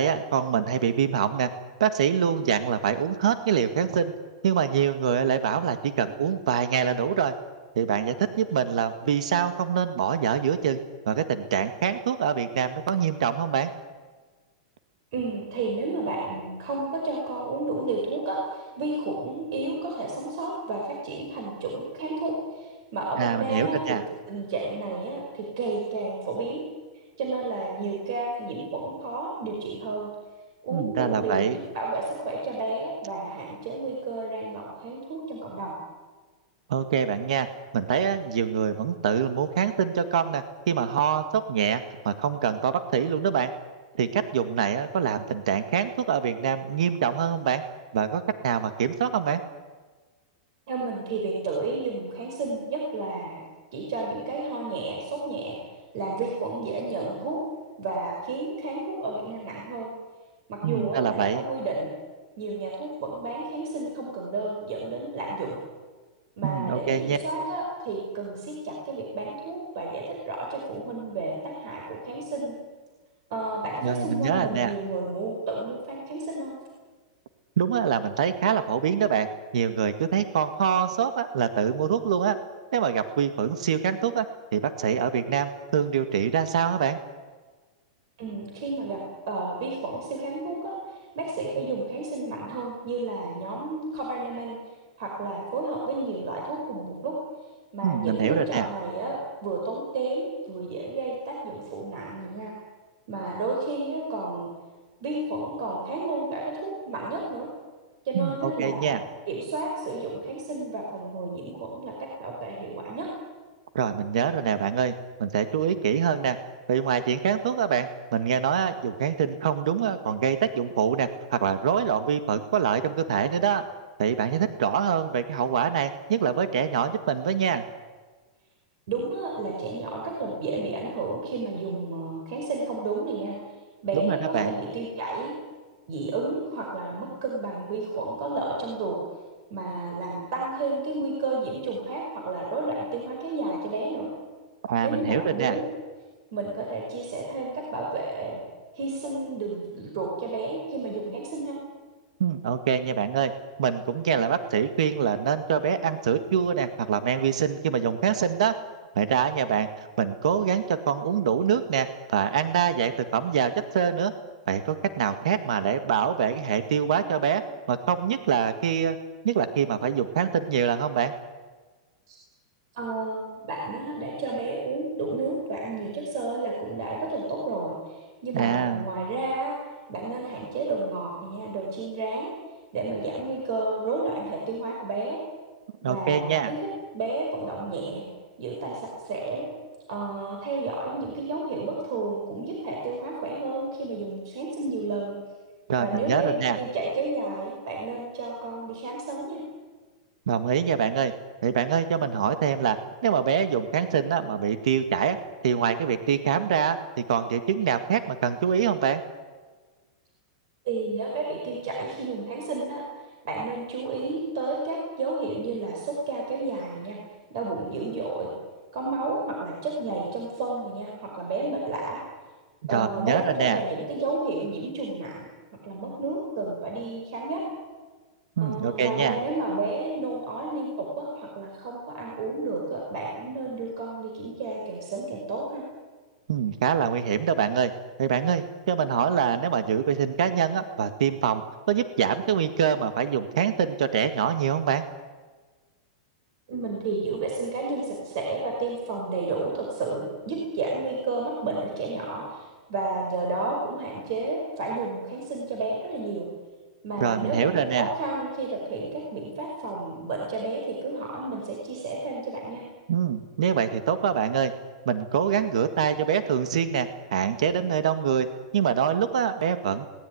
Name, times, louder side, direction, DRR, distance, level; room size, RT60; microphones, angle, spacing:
voice 1, 0.0-1.5 1.8-4.1 4.4-7.3 7.8-10.8 11.1-13.7 23.2-24.0 30.7-31.6 36.7-37.5 37.7-41.2 41.5-43.5 44.0-47.6 47.9-49.4 60.6-61.4 66.4-67.2 73.8-74.7 77.6-79.3 79.5-82.4 82.7-84.3 84.5-87.0 97.8-98.7 108.1-109.0 113.7-114.9 115.2-116.4 116.7-123.6 124.0-127.6 133.9-134.5 144.6-145.6 152.2-153.3 153.6-158.5 159.0-159.7 160.0-164.1 164.5-167.4 167.7-169.0 169.2-171.1 178.3-178.9 185.8-186.5 195.7-196.6 200.3-201.1 201.4-202.8 203.0-205.2 205.4-209.0 222.7-223.6 228.4-229.2 236.3-237.7 238.0-241.4 241.7-244.8 257.0-257.9 262.9-264.5 264.9-268.3 268.5-269.9, right 8 dB, 85° right, 10 dB, 1.9 m, -25 dB
voice 2, 15.1-24.0 24.3-26.6 27.2-30.1 30.6-35.8 50.7-53.4 53.7-55.6 55.9-57.4 57.8-59.9 60.5-61.9 62.4-65.6 66.4-72.5 73.3-76.6 88.2-94.6 95.0-97.2 97.7-102.5 103.1-104.5 105.0-107.5 108.1-109.0 109.3-113.1 128.9-133.4 133.8-135.3 135.9-139.0 139.5-144.1 144.8-145.7 146.3-148.4 148.7-151.6 172.1-172.2 172.7-179.6 179.9-182.3 182.7-185.2 185.8-186.6 186.9-188.0 188.4-189.5 189.9-195.2 195.8-196.3 196.6-199.4 210.7-212.8 213.2-217.0 217.3-218.3 218.7-222.0 222.7-225.3 225.6-227.4 228.4-235.6 246.5-256.3 256.8-262.6, right 3 dB, 45° right, 0 dB, 5.2 m, -31 dB
22.0 x 19.5 x 9.6 m, 1.4 s
supercardioid pair, 180°, 4 cm